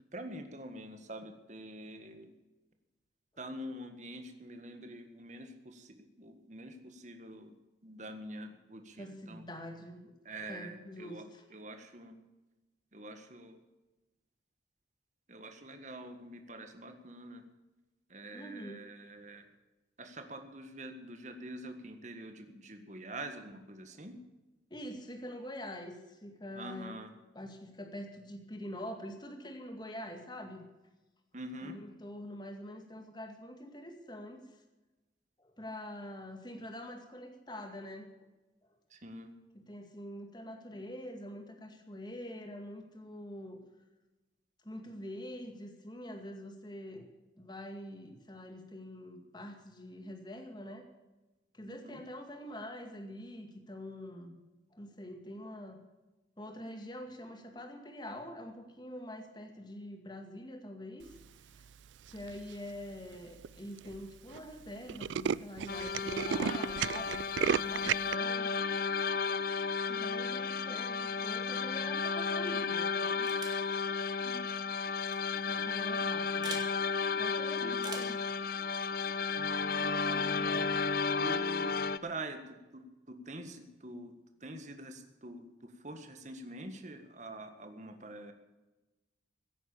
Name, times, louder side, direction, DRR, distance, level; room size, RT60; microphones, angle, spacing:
voice 1, 0.1-2.3 3.4-7.5 7.8-9.4 10.3-12.2 12.9-13.6 15.3-17.4 18.1-19.4 20.0-24.2 26.6-27.1 31.3-31.8 38.9-39.3 51.7-52.0 74.2-74.5 77.6-78.1 80.0-80.7 81.2-84.1 84.4-88.3, right 1 dB, 40° right, 6 dB, 1.7 m, -46 dB
voice 2, 8.9-10.1 10.4-11.4 18.3-18.8 24.7-27.0 27.3-30.6 31.6-34.6 35.4-38.1 39.5-43.6 44.6-47.0 47.4-50.9 51.5-54.4 54.7-55.8 56.4-61.1 62.1-68.5 69.9-73.3 75.5-76.7 77.1-78.1, left 1 dB, 25° left, 4 dB, 2.1 m, -45 dB
Tools, 62.1-62.5 63.1-63.2 63.4-63.5 63.8-64.0 64.3-64.4 64.7-68.1, right 7 dB, 85° right, 0.4 m, -33 dB
sound 1, 65.7-82.0, left 5 dB, 50° left, 0.6 m, -33 dB
sound 2, 73.2-73.7 75.0-75.2 76.4-76.7 77.8-78.2, right 4 dB, 25° right, 2.3 m, -44 dB
16.5 x 9.2 x 7.0 m, 1.1 s
head